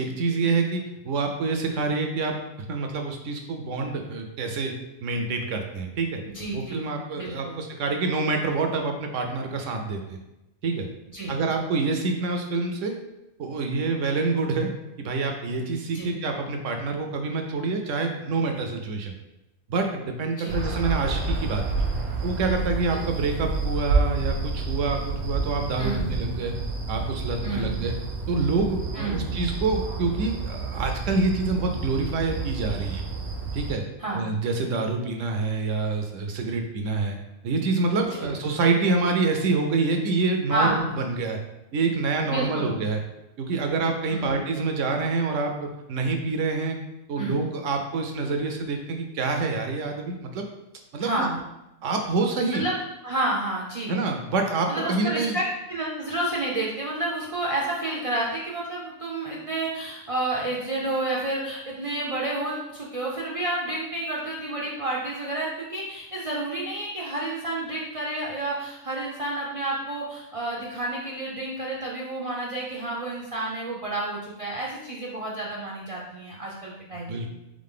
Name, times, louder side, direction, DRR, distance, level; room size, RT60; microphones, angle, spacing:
voice 1, 0.0-2.4 2.7-4.7 5.0-6.2 6.5-10.2 10.6-10.9 11.3-12.9 13.4-14.7 15.0-19.1 19.7-21.6 22.2-26.5 26.9-27.9 28.3-33.0 33.5-33.8 34.1-37.2 37.4-41.4 41.7-43.0 43.4-46.8 47.1-50.4 50.9-51.3 51.8-52.6 53.9-55.4 77.1-77.3, right 3 dB, 65° right, 4 dB, 0.8 m, -26 dB
voice 2, 6.3-7.6 11.1-11.4 15.9-16.2 20.4-20.6 22.9-23.0 25.8-26.1 27.4-27.9 28.9-29.4 34.0-34.3 38.2-38.3 40.5-41.0 42.3-42.8 44.1-44.4 47.2-47.5 51.0-51.4 52.5-52.8 53.0-54.0 54.7-77.3, right 2 dB, 50° right, -4 dB, 0.4 m, -30 dB
sound 1, 20.5-33.7, right 4 dB, 85° right, 1.4 m, -29 dB
3.8 x 3.7 x 3.7 m, 0.94 s
omnidirectional pair, 1.5 m